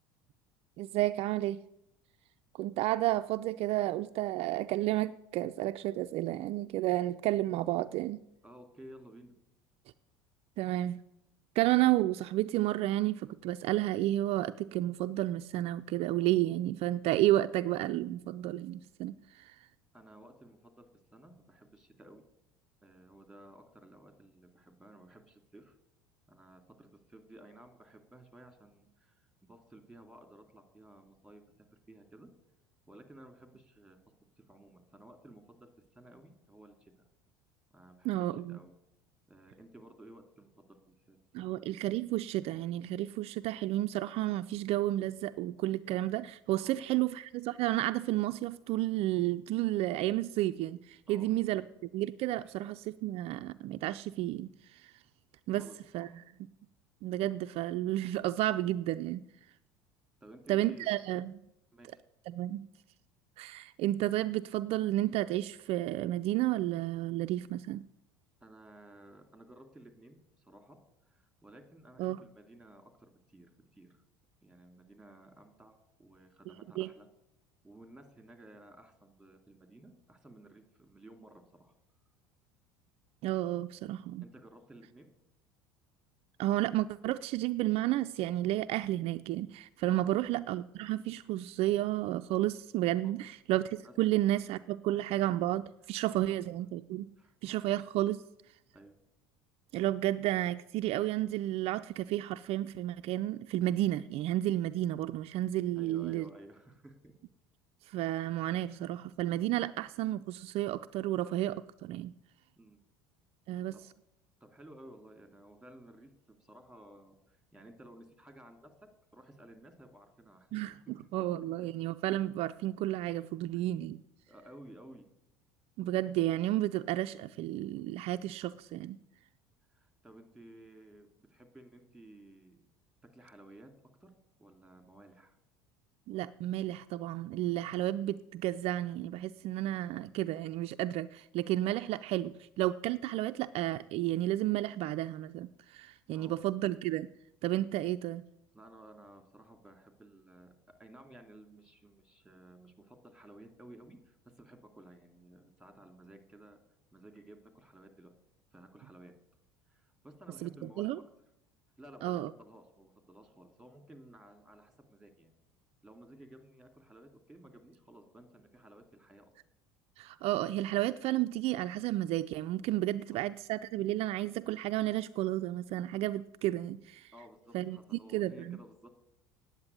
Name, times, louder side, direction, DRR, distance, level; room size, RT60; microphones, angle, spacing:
voice 1, 0.8-1.6 2.6-8.2 10.6-11.0 11.6-19.7 38.0-38.6 41.3-51.6 51.9-55.0 55.5-55.7 55.9-56.2 57.0-59.2 60.5-61.4 62.3-62.7 63.4-67.8 72.0-72.2 76.5-76.9 83.2-84.2 86.4-97.1 97.4-98.2 99.7-106.3 107.8-112.1 113.5-113.7 120.5-124.0 125.8-129.0 136.1-147.1 147.4-148.2 160.4-161.0 162.0-162.3 170.0-177.1 177.5-177.8 178.1-178.6, right 15 dB, 55° right, 11 dB, 0.4 m, -32 dB
voice 2, 8.4-9.3 19.9-22.2 22.8-25.8 26.3-31.4 31.9-32.3 32.9-34.0 34.4-35.7 36.0-36.9 37.7-38.7 39.3-40.8 41.1-41.5 46.6-46.8 51.1-51.3 55.5-55.8 56.1-56.2 60.2-60.9 61.7-62.0 68.4-70.8 71.1-74.0 74.4-77.1 77.6-81.7 84.2-85.1 89.9-90.1 93.0-93.2 93.8-93.9 96.1-96.3 97.2-97.6 98.7-99.0 105.8-107.1 112.6-112.8 113.7-113.8 114.4-120.6 123.5-123.6 124.3-125.1 129.7-132.6 133.1-133.7 134.0-134.1 134.4-135.4 146.1-146.4 148.5-156.6 156.9-158.1 158.5-159.1 159.7-161.0 161.8-165.3 165.8-169.3 173.1-173.2 177.1-178.9, right 1 dB, 5° right, 7 dB, 2.4 m, -55 dB
9.6 x 7.8 x 9.5 m, 0.85 s
hypercardioid pair, 75°, 12 cm